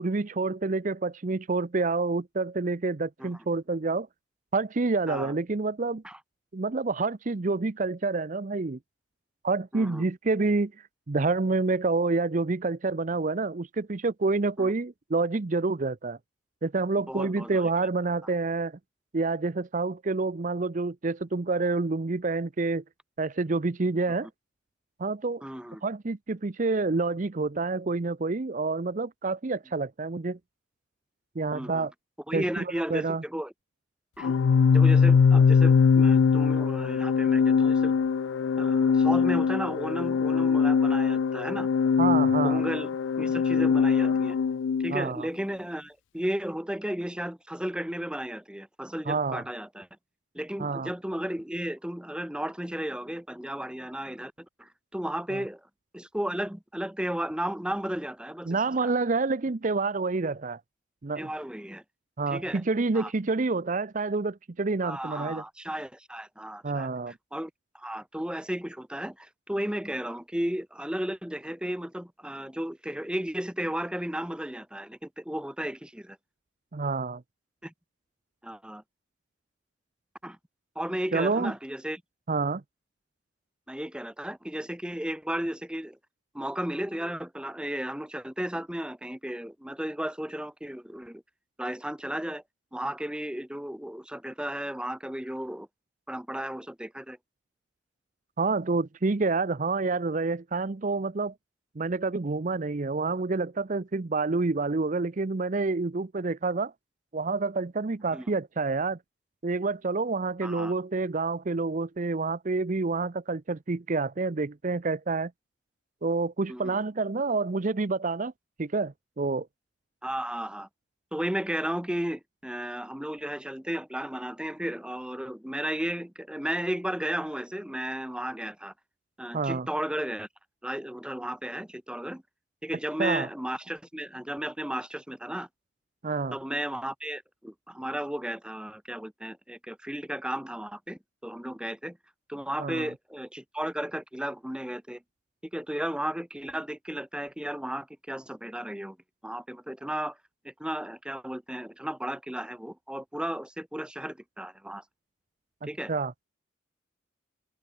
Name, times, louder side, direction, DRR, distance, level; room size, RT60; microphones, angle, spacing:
voice 1, 0.0-4.1 4.5-6.0 6.5-8.8 9.4-10.7 11.1-16.2 16.6-18.8 19.1-22.8 23.2-24.3 25.0-25.4 25.8-30.4 31.4-31.9 32.3-32.6 32.9-33.2 42.0-42.6 44.9-45.3 49.1-49.4 50.6-50.9 55.3-55.4 58.5-60.6 61.0-61.3 62.2-65.4 66.6-67.1 76.7-77.2 81.1-81.5 82.3-82.6 98.4-101.3 101.8-106.7 107.1-109.0 109.4-115.3 116.0-118.3 118.6-119.5 129.3-129.7 133.0-133.3 136.0-136.4 142.6-142.9 155.6-156.1, right 3 dB, 40° right, 0.6 m, -28 dB
voice 2, 9.7-10.0 14.6-14.7 17.1-17.7 25.4-25.8 31.5-31.9 32.3-33.5 34.2-34.4 34.7-37.9 38.6-41.7 42.4-42.9 43.2-44.4 44.8-49.9 50.3-55.6 55.9-58.9 61.2-61.8 62.3-62.6 62.9-63.1 64.8-76.2 77.6-77.7 78.4-78.8 80.2-80.4 80.7-82.0 83.7-86.0 86.3-91.2 91.6-92.4 92.7-95.7 96.1-97.2 108.1-108.3 110.4-110.7 116.5-116.8 120.0-120.7 121.1-128.7 129.2-130.3 130.6-132.2 132.6-135.5 136.3-142.0 142.3-145.0 145.5-149.0 149.2-150.2 150.4-154.8 155.6-155.9, right 1 dB, 5° right, 0.9 m, -34 dB
Organ, 34.2-45.0, left 6 dB, 65° left, 0.3 m, -22 dB
open air
head